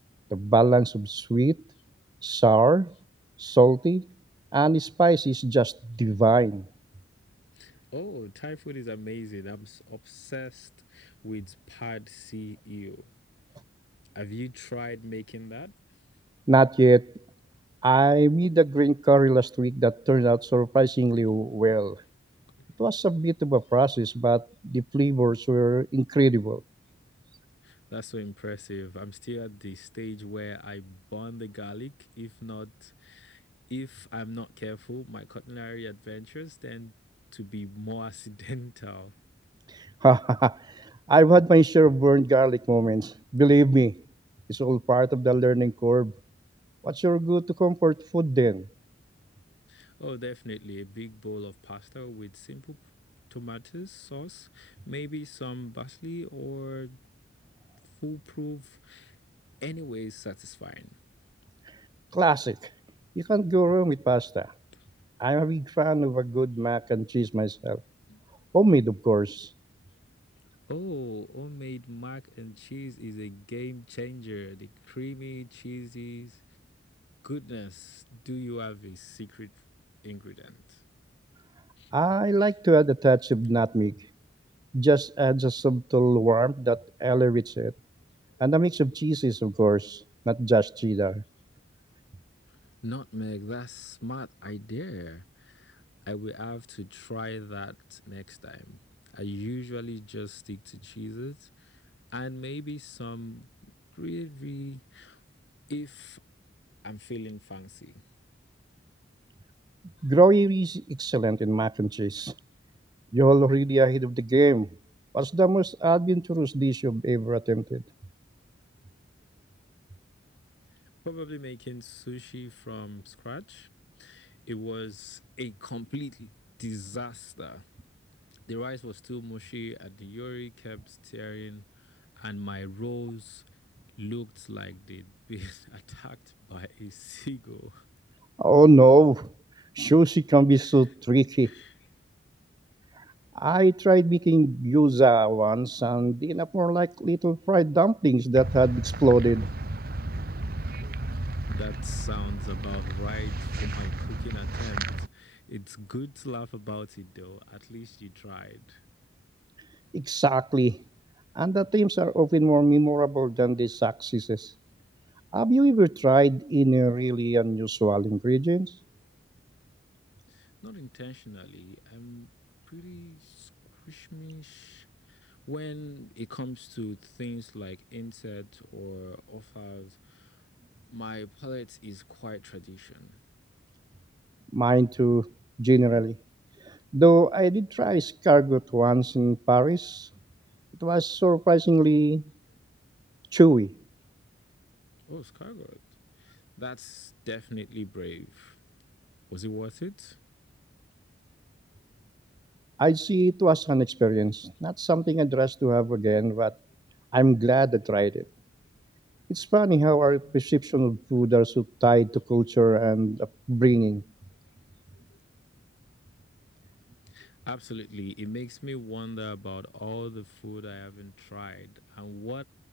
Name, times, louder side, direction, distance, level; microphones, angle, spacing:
voice 1, 0.3-1.6 2.2-2.9 3.4-4.0 4.5-6.6 16.5-17.1 17.8-22.0 22.8-24.5 24.7-26.6 39.7-44.0 44.5-46.1 46.8-48.6 61.6-61.8 62.1-62.7 63.2-64.5 65.2-67.8 68.5-69.5 81.9-83.9 84.7-87.7 88.4-91.2 110.0-112.3 113.1-114.7 115.1-117.8 138.4-139.3 139.7-141.5 143.0-143.1 143.3-149.5 159.9-160.8 161.4-164.5 165.3-168.8 184.5-185.3 185.6-186.1 186.6-190.1 190.8-192.2 193.3-193.7 202.8-206.5 207.1-208.2 209.3-214.0, right 2 dB, 25° right, 0.4 m, -22 dB
voice 2, 7.6-13.1 14.1-15.7 22.6-22.7 27.6-33.4 33.7-36.9 37.3-39.1 49.7-52.8 53.3-57.0 58.0-59.1 59.6-60.9 68.1-68.2 70.7-76.4 77.2-79.5 80.0-80.8 81.8-81.9 82.4-82.5 92.8-98.8 99.1-101.8 102.1-103.5 103.9-105.2 105.7-106.2 106.8-107.9 121.1-123.7 124.0-126.3 126.6-127.7 128.5-131.6 132.2-133.4 134.0-136.2 136.5-137.8 141.4-141.7 151.2-158.8 170.3-172.3 172.7-173.5 173.9-180.3 180.9-183.2 195.1-195.8 196.2-198.6 199.3-200.2 210.2-210.4 217.1-222.4, left 1 dB, 70° left, 7.6 m, -39 dB
sound 1, 148.3-155.1, right 1 dB, 55° right, 1.6 m, -32 dB
head